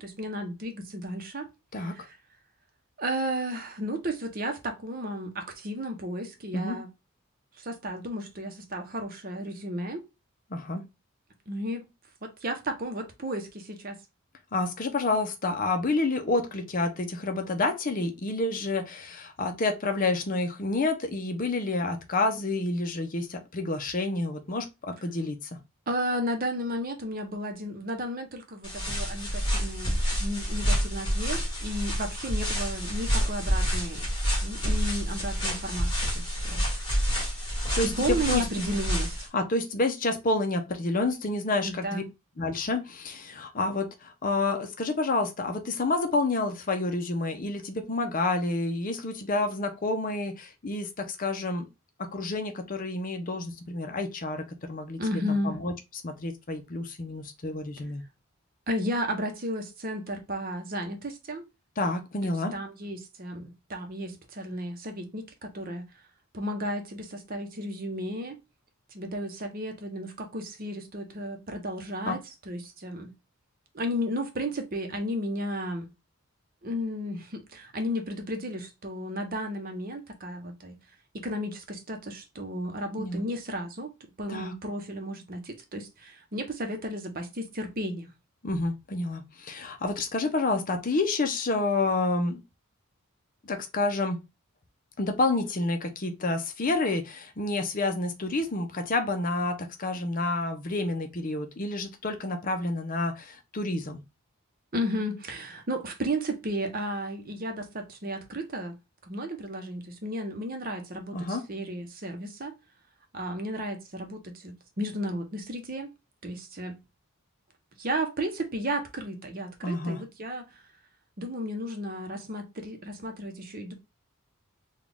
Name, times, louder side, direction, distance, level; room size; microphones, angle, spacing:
voice 1, 0.0-1.5 1.8-2.1 3.0-6.9 7.6-10.0 11.5-11.9 12.2-14.0 25.9-34.1 34.4-36.9 37.8-39.2 41.6-42.0 55.0-55.6 58.7-61.4 62.2-65.8 66.3-68.4 68.9-72.2 72.5-73.1 73.7-75.9 76.6-80.8 81.1-83.9 84.2-88.1 104.7-108.8 109.1-112.5 113.1-115.9 116.2-116.7 117.8-120.4 121.2-123.7, equal, 40° right, 0.8 m, -33 dB
voice 2, 10.5-10.8 14.5-25.6 37.7-38.7 39.3-42.0 42.4-51.7 52.1-55.7 56.0-58.0 61.8-62.5 72.1-72.2 83.0-83.2 84.3-84.5 88.4-92.4 93.4-94.2 95.0-104.0 111.1-111.4 119.6-120.0, left 2 dB, 40° left, 0.6 m, -29 dB
Walking on carpet, 28.6-39.3, equal, 20° left, 1.7 m, -28 dB
4.0 x 2.3 x 3.4 m
head